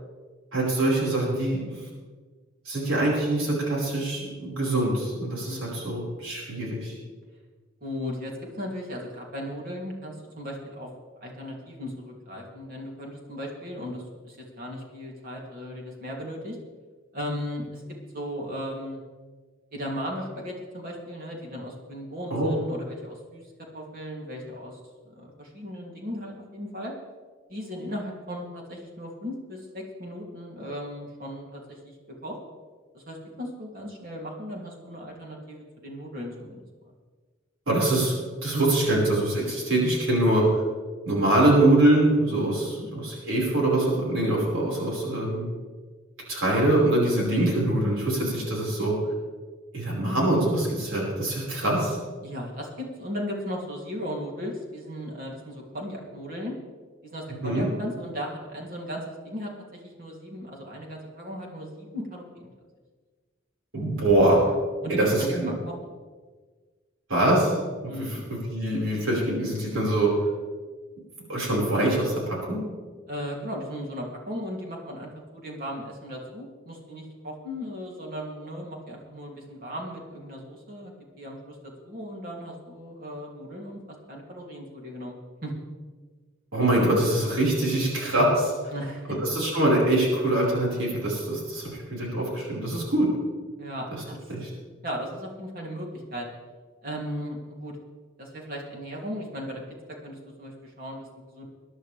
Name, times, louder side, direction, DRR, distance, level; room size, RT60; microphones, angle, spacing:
voice 1, 0.5-1.7 2.7-6.9 22.3-22.5 37.7-38.1 38.4-40.6 41.1-45.5 46.3-49.0 49.7-52.0 57.4-57.7 63.7-64.4 64.9-65.5 67.1-67.6 68.0-70.3 71.3-72.6 86.5-88.5 89.2-93.1 94.3-94.5, right 1 dB, 80° right, -4 dB, 5.3 m, -24 dB
voice 2, 5.4-5.8 7.8-10.9 11.2-16.6 17.1-17.8 18.1-19.0 19.7-23.5 23.7-24.8 25.0-26.9 27.5-32.4 32.9-36.6 42.6-42.9 52.2-56.5 57.0-62.5 64.8-65.7 67.9-68.2 73.1-83.8 84.1-85.5 88.7-89.2 93.6-94.2 94.8-96.3 96.8-97.8 98.2-99.6 99.9-101.5, equal, 45° right, -1 dB, 3.0 m, -36 dB
22.0 x 11.0 x 3.5 m, 1.4 s
head